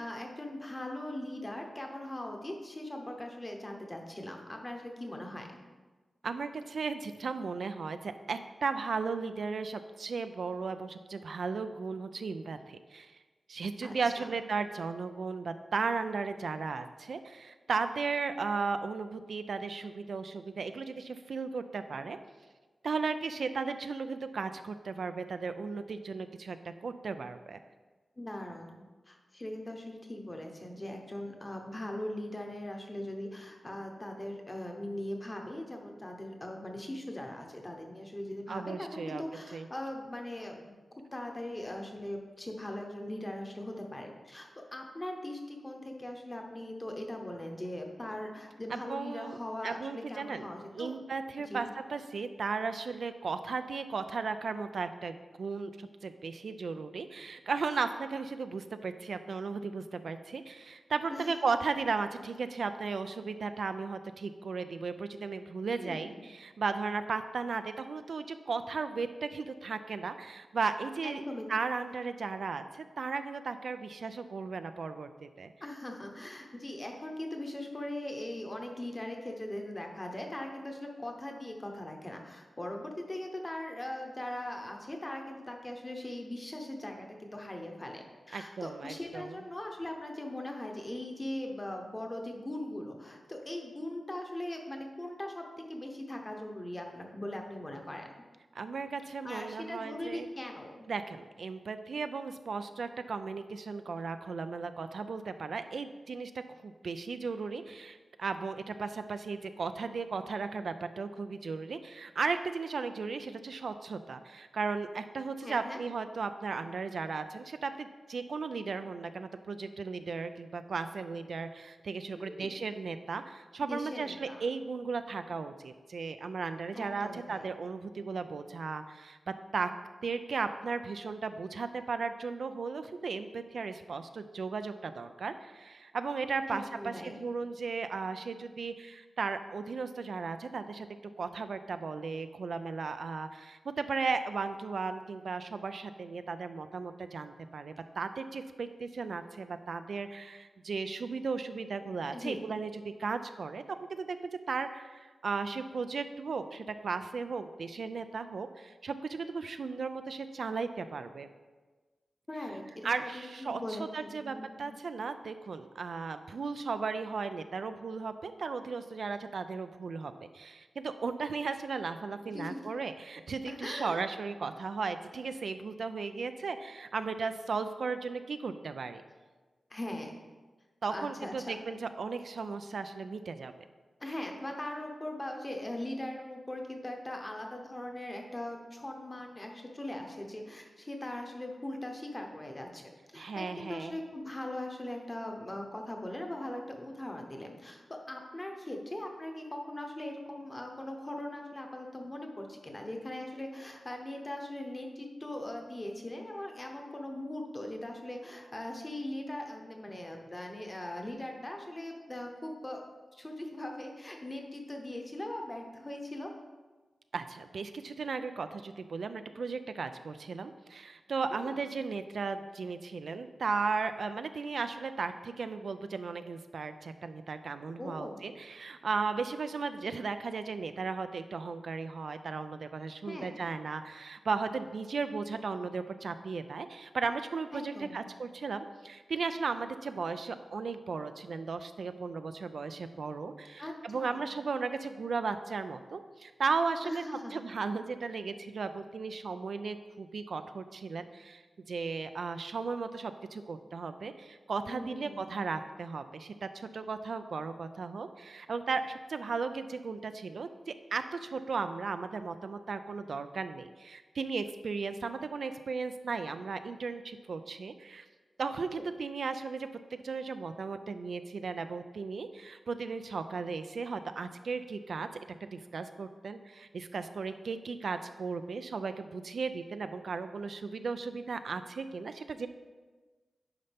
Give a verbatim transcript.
আ একজন ভালো লিডার কেমন হওয়া উচিত সে সম্পর্কে আসলে জানতে চাচ্ছিলাম। আপনার আসলে কি মনে হয়? আমার কাছে যেটা মনে হয় যে একটা ভালো লিডারের সবচেয়ে বড় এবং সবচেয়ে ভালো গুণ হচ্ছে empathy। সে যদি আচ্ছা। আসলে তার জনগণ বা তার আন্ডারে যারা আছে তাদের আ অনুভূতি, তাদের সুবিধা-অসুবিধা এগুলো যদি সে ফিল করতে পারে, তাহলে আরকি সে তাদের জন্য কিন্তু কাজ করতে পারবে। তাদের উন্নতির জন্য কিছু একটা করতে পারবে। দারুণ! সেটা কিন্তু আসলে ঠিক বলেছেন যে একজন আ ভালো লিডারের আসলে যদি আ তাদের আ নিয়ে ভাবে যেমন তাদের আ মানে শিষ্য যারা আছে তাদের নিয়ে আসলে যদি ভাবে তখন অবশ্যই, কিন্তু অবশ্যই। আ মানে খুব তাড়াতাড়ি আসলে সে ভালো একজন লিডার আসলে হতে পারে। তো আপনার দৃষ্টিকোণ থেকে আসলে আপনি তো এটা বললেন যে তার যে ভালো এবং, লিডার হওয়া এবং আসলে কি কেমন জানেন? হওয়া উচিত? তো empathy র জি। পাশাপাশি তার আসলে কথা দিয়ে কথা রাখার মতো একটা গুণ সবচেয়ে বেশি জরুরি। কারণ আপনাকে আমি শুধু বুঝতে পারছি, আপনার অনুভূতি বুঝতে পারছি। তারপর তাকে কথা দিলাম, আচ্ছা ঠিক আছে আপনার এই অসুবিধাটা আমি হয়তো ঠিক করে দিব। এরপর যদি আমি ভুলে হুম, যাই বা ধরেন আর পাত্তা না দেই, তখন তো ওই যে কথার ওয়েটটা কিন্তু থাকে না। বা এই যে একদমই তার ঠিক। আন্ডারে যারা আছে তারা কিন্তু তাকে আর বিশ্বাসও করবে না পরবর্তীতে। জি, এখন কিন্তু বিশেষ করে এই অনেক লিডারের ক্ষেত্রে যেহেতু দেখা যায়, তারা কিন্তু আসলে কথা দিয়ে কথা রাখে না। পরবর্তীতে কিন্তু তার আ যারা আছে তারা কিন্তু তাকে আসলে সেই বিশ্বাসের জায়গাটা কিন্তু হারিয়ে ফেলে। তো একদম, সেটার একদম। জন্য আসলে আপনার যে মনে হয় যে এই যে বা বড় যে গুণগুলো, তো এই গুণটা আসলে মানে কোনটা সবথেকে বেশি থাকা জরুরি আপনার বলে আপনি মনে করেন? আমার কাছে আর মনে সেটা হয় যে জরুরি কেন? দেখেন এমপ্যাথি এবং স্পষ্ট একটা কমিউনিকেশন করা, খোলামেলা কথা বলতে পারা এই জিনিসটা খুব বেশি জরুরি। এবং এটার পাশাপাশি এই যে কথা দিয়ে কথা রাখার ব্যাপারটাও খুবই জরুরি। আরেকটা জিনিস অনেক জরুরি সেটা হচ্ছে স্বচ্ছতা। কারণ একটা হচ্ছে যে হ্যাঁ, হ্যাঁ। আপনি হয়তো আপনার আন্ডারে যারা আছেন সেটা আপনি যেকোনো লিডার হন না কেন, হয়তো প্রজেক্টের লিডার কিংবা ক্লাসের লিডার থেকে শুরু করে হুম, দেশের নেতা, সবার মাঝে দেশের আসলে নেতা। এই গুণগুলা থাকা উচিত। যে আমার আন্ডারে যারা আছে একদমই তাই। তাদের অনুভূতিগুলা বোঝা বা তাদেরকে আপনার ভীষণটা বোঝাতে পারার জন্য হলেও কিন্তু এমপ্যাথি আর স্পষ্ট যোগাযোগটা দরকার। এবং এটার একদমই পাশাপাশি তাই। ধরুন যে আ সে যদি তার অধীনস্থ যারা আছে তাদের সাথে একটু কথাবার্তা বলে, খোলামেলা আ হতে পারে one to one কিংবা সবার সাথে নিয়ে তাদের মতামতটা জানতে পারে বা তাদের যে এক্সপেকটেশন আছে বা তাদের যে সুবিধা-অসুবিধাগুলো আছে জি। এগুলা নিয়ে যদি কাজ করে তখন কিন্তু দেখবেন যে তার আ সে প্রজেক্ট হোক, সেটা ক্লাসে হোক, দেশের নেতা হোক, সবকিছু কিন্তু খুব সুন্দর মতো সে চালাইতে পারবে। রাইট। এটা আর কিন্তু আপনি ঠিক স্বচ্ছতার বলেছেন। যে ব্যাপারটা আছে না, দেখুন আ ভুল সবারই হয়। নেতারও ভুল হবে, তার অধীনস্থ যারা আছে তাদেরও ভুল হবে। কিন্তু ওটা নিয়ে আসলে লাফালাফি না করে যদি একটু সরাসরি কথা হয় যে, "ঠিক আছে এই ভুলটা হয়ে গিয়েছে। আমরা এটা সলভ করার জন্য কি করতে পারি?" হ্যাঁ, তখন আচ্ছা, কিন্তু আচ্ছা। দেখবেন যে অনেক সমস্যা আসলে মিটে যাবে। হ্যাঁ, বা তার উপর বা ওই যে অ্যা লিডারের উপর কিন্তু একটা আলাদা ধরনের একটা সম্মান আসলে চলে আসে যে সে তার আসলে ভুলটা স্বীকার করে যাচ্ছে। এটা হ্যাঁ, কিন্তু হ্যাঁ। আসলে খুব ভালো আসলে একটা আ কথা বললেন বা ভালো একটা উদাহরণ দিলেন। তো আপনার ক্ষেত্রে আপনার কি কখনো আসলে এরকম আ কোনো ঘটনা আসলে আপাতত মনে পড়ছে কিনা? যেখানে আসলে আ নেতা আসলে নেতৃত্ব আ দিয়েছিলেন এবং এমন কোনো মুহূর্ত যেটা আসলে আ সেই লেটার আ মানে আ নে আ লিডারটা আসলে আ খুব আ সঠিকভাবে নেতৃত্ব দিয়েছিল বা ব্যর্থ হয়েছিল? আচ্ছা, বেশ কিছুদিন আগের কথা যদি বলি, আমরা একটা প্রজেক্টে কাজ করছিলাম। তো হুম, আমাদের যে নেতা যিনি ছিলেন, তার আ মানে তিনি আসলে তার থেকে আমি বলব যে আমি অনেক ইন্সপায়ার্ড যে একটা নেতার কেমন হওয়া ও! উচিত। আ বেশিরভাগ সময় যেটা দেখা যায় যে নেতারা হয়তো একটু অহংকারী হয়, তারা অন্যদের কথা শুনতে হ্যাঁ, চায় না বা হয়তো নিজের বোঝাটা অন্যদের উপর চাপিয়ে দেয়। বাট আমরা যখন ওই প্রজেক্টে একদম। কাজ করছিলাম, তিনি আসলে আমাদের চেয়ে বয়সে অনেক বড় ছিলেন। দশ থেকে পনেরো বছর বয়সে বড় এবং আচ্ছা। আমরা সবাই উনার কাছে গুঁড়া বাচ্চার মতো। তাও আসলে সবচেয়ে ভালো যেটা লেগেছিল এবং তিনি সময় নিয়ে খুবই কঠোর ছিলেন যে আ সময় মতো সবকিছু করতে হবে। কথা দিলে হুম, কথা রাখতে হবে। সেটা ছোট কথা হোক, বড় কথা হোক। এবং তার সবচেয়ে ভালো গে যে গুণটা ছিল যে এত ছোট আমরা, আমাদের মতামত তার কোনো দরকার নেই। তিনি এক্সপেরিয়েন্সড, আমাদের কোনো এক্সপেরিয়েন্স নাই। আমরা ইন্টার্নশিপ করছি। তখন কিন্তু তিনি আসলে যে প্রত্যেকজনের যে মতামতটা নিয়েছিলেন এবং তিনি প্রতিদিন সকালে এসে হয়তো আজকের কি কাজ এটা একটা ডিসকাস করতেন। ডিসকাস করে কে কি কাজ করবে সবাইকে বুঝিয়ে দিতেন এবং কারো কোনো সুবিধা-অসুবিধা আছে কিনা সেটা জেনে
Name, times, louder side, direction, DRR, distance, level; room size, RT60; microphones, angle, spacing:
voice 1, 0.0-5.5 13.8-14.3 28.2-40.7 41.1-50.9 51.5-51.7 61.1-61.3 65.7-66.2 71.0-71.5 75.6-98.1 99.2-100.9 115.4-115.8 122.1-122.6 123.7-124.4 126.7-127.5 136.5-137.2 152.1-152.4 162.3-163.0 163.4-164.8 172.3-172.6 173.5-174.0 179.7-180.1 180.9-181.6 184.0-192.8 193.1-212.8 213.1-216.3 221.3-221.5 227.8-228.2 233.1-233.3 237.5-238.1 243.6-244.3 246.8-247.3 254.7-255.4, left 1 dB, 20° left, 2 dB, 0.9 m, -40 dB
voice 2, 6.2-13.1 13.5-22.2 22.8-27.6 38.5-39.2 39.5-39.7 48.7-49.4 49.6-50.5 50.7-71.2 71.5-75.5 88.3-89.4 98.5-100.3 100.9-129.7 130.0-140.9 141.2-153.6 153.9-154.2 154.5-161.3 162.8-179.0 180.8-183.5 193.1-194.0 217.1-247.0 247.3-251.4 251.7-268.1 268.4-275.1 275.4-282.5, right 4 dB, 65° right, 9 dB, 0.4 m, -36 dB
9.5 x 5.4 x 3.5 m, 1.3 s
wide cardioid pair, 165°, 0 cm